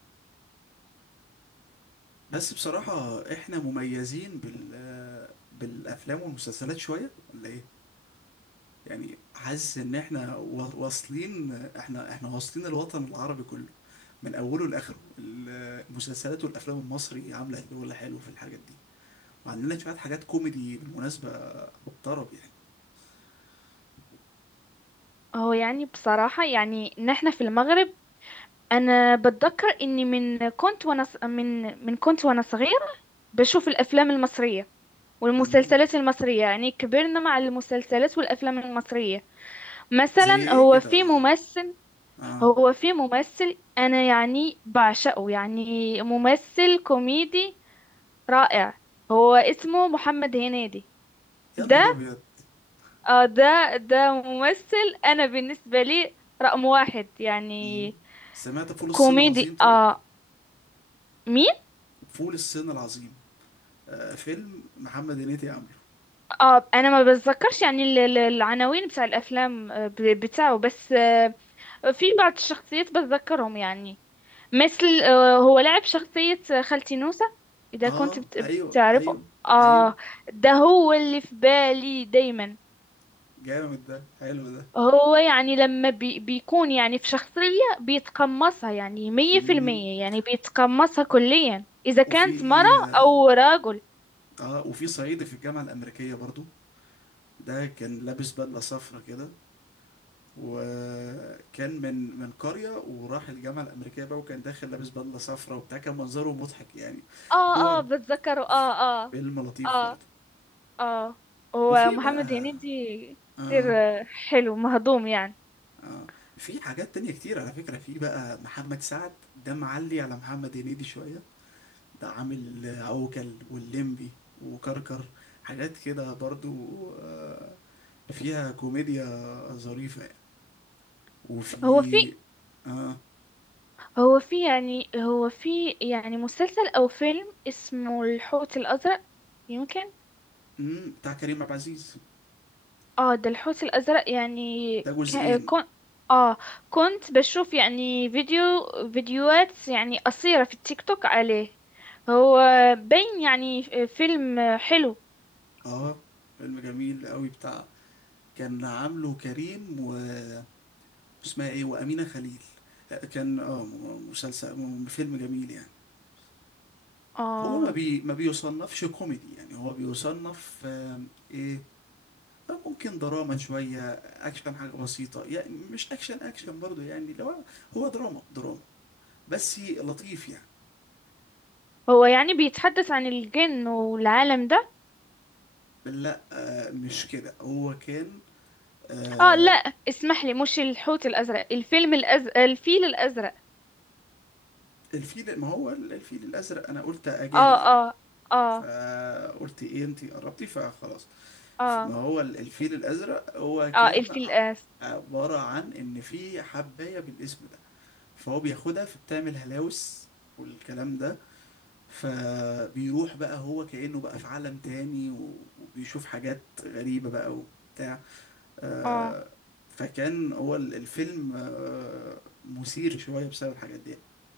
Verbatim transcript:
بس بصراحة احنا مميزين بال بالافلام والمسلسلات شوية ولا ايه؟ يعني حاسس ان احنا وا- واصلين، احنا احنا واصلين الوطن العربي كله من اوله لاخره. المسلسلات والافلام المصري عاملة شغل حلو في الحاجات دي، وعندنا شوية حاجات كوميدي بالمناسبة طرب يعني. هو يعني بصراحة يعني نحن في المغرب، أنا بتذكر إني من كنت وأنا ص- من من كنت وأنا صغيرة بشوف الأفلام المصرية مم. والمسلسلات المصرية. يعني كبرنا مع المسلسلات والأفلام المصرية. زي مثلا ايه هو كده؟ في اه. ممثل اه. هو في ممثل أنا يعني بعشقه، يعني ممثل كوميدي رائع. هو اسمه محمد هنيدي. يا ده نهار ابيض. اه ده ده ممثل، أنا بالنسبة لي رقم واحد يعني. مم. سمعت فول الصين كوميدي. العظيم طيب؟ اه مين؟ فول الصين العظيم، آه فيلم محمد هنيدي عامله. اه انا ما بتذكرش يعني ال- ال- العناوين بتاع الافلام آه، ب- بتاعه، بس آه، في بعض الشخصيات بتذكرهم يعني. مثل آه، هو لعب شخصية خالتي نوسة، اذا كنت اه بت- ايوه بتعرفه. ايوه ايوه. اه ده هو اللي في بالي دايما. جامد، ده حلو ده. هو يعني لما بي بيكون يعني في شخصية بيتقمصها يعني مية في مم. المية، يعني بيتقمصها كليا إذا كانت مرة وفي أو رجل. اه وفي صعيدي في الجامعة الأمريكية برضو، ده كان لابس بدلة صفرا كده، وكان من من قرية وراح الجامعة الأمريكية بقى، وكان داخل لابس بدلة صفرا وبتاع، كان منظره مضحك يعني. اه اه هو بتذكره. اه اه فيلم لطيف اه برضو. اه هو وفي محمد بقى هنيدي كتير آه آه، حلو مهضوم يعني. آه في حاجات تانية كتير على فكرة. في بقى محمد سعد، ده معلي على محمد هنيدي شوية، ده عامل عوكل واللمبي وكركر، حاجات كده برضو آه، فيها كوميديا ظريفة يعني. هو في وفي اه هو في يعني هو في يعني مسلسل او فيلم اسمه الحوت الازرق، يمكن. مم، بتاع كريم عبد العزيز. اه ده الحوت الازرق يعني. ده ك... جزئين. كن... اه كنت بشوف يعني فيديو فيديوهات يعني قصيرة في التيك توك عليه. هو باين يعني فيلم حلو. اه فيلم جميل قوي بتاع، كان عامله كريم و اسمها ايه، وأمينة خليل. آه، كان اه م- مسلسل م- فيلم جميل يعني. هو اه ما بي ما بيصنفش كوميدي يعني، هو بيصنف آه، ايه، ممكن دراما شوية، أكشن حاجة بسيطة يعني، مش أكشن أكشن برضو يعني، لو هو دراما دراما بس لطيف يعني. هو يعني بيتحدث عن الجن والعالم ده. لا آه مش كده، هو كان اه لا، آه اسمح لي، مش الحوت الازرق، الفيلم الأز... الفيل الازرق. الفيل، ما هو الفيل الأزرق أنا قلت اه أجاري، اه اه فقلت إيه أنت قربتي فخلاص. ما اه هو الفيل الأزرق هو اه كان الفيل الأز. عبارة عن إن في حباية بالاسم ده، فهو بياخدها فبتعمل هلاوس والكلام ده، فبيروح بقى هو كأنه بقى في عالم تاني و- وبيشوف حاجات غريبة بقى وبتاع. اه آه، فكان هو ال- الفيلم آه، مثير شوية بسبب الحاجات دي.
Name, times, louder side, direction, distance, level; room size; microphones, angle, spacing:
voice 1, 2.3-7.6 8.9-18.8 19.0-22.5 23.0-23.2 35.4-35.7 40.2-41.1 42.2-42.5 51.5-52.1 52.8-52.9 57.6-58.0 58.3-59.8 62.1-63.2 63.9-65.8 77.8-79.3 79.6-79.9 83.4-84.7 89.3-89.8 90.1-90.2 92.1-93.1 94.4-96.5 97.4-99.4 100.4-107.8 109.1-110.0 111.7-112.7 113.4-113.8 115.8-124.1 124.4-127.6 128.1-130.1 131.2-132.1 132.6-133.0 140.6-142.0 144.8-145.5 155.6-156.0 156.4-157.7 158.4-160.5 161.2-162.5 162.9-165.7 167.4-171.6 172.5-178.6 179.3-180.4 185.8-188.2 188.9-189.5 194.9-197.6 198.6-204.3 204.8-207.5 207.9-210.0 210.4-211.5 211.9-217.4 217.8-219.3 219.7-224.0, left 2 dB, 75° left, 2.7 m, -34 dB
voice 2, 25.3-27.9 28.2-28.5 28.7-33.0 33.3-34.6 35.2-41.7 42.4-47.5 48.3-48.7 49.1-50.8 51.6-51.9 53.0-56.1 56.4-57.9 58.2-58.3 58.9-59.9 61.3-61.5 66.4-71.3 71.6-74.0 74.5-77.3 77.7-78.5 78.7-79.0 79.4-82.6 84.8-93.8 107.3-108.0 108.2-109.1 109.6-109.9 110.8-111.1 111.5-113.1 113.5-115.3 131.6-132.0 133.8-139.0 139.5-139.9 143.0-144.8 145.1-145.6 146.1-151.5 151.8-154.9 167.2-167.6 181.9-184.6 189.2-189.6 190.0-193.3 197.3-197.9 198.3-198.6 201.6-201.9 203.7-204.5 218.8-219.1, left 1 dB, 10° left, 0.4 m, -21 dB
13.0 x 6.0 x 3.5 m
head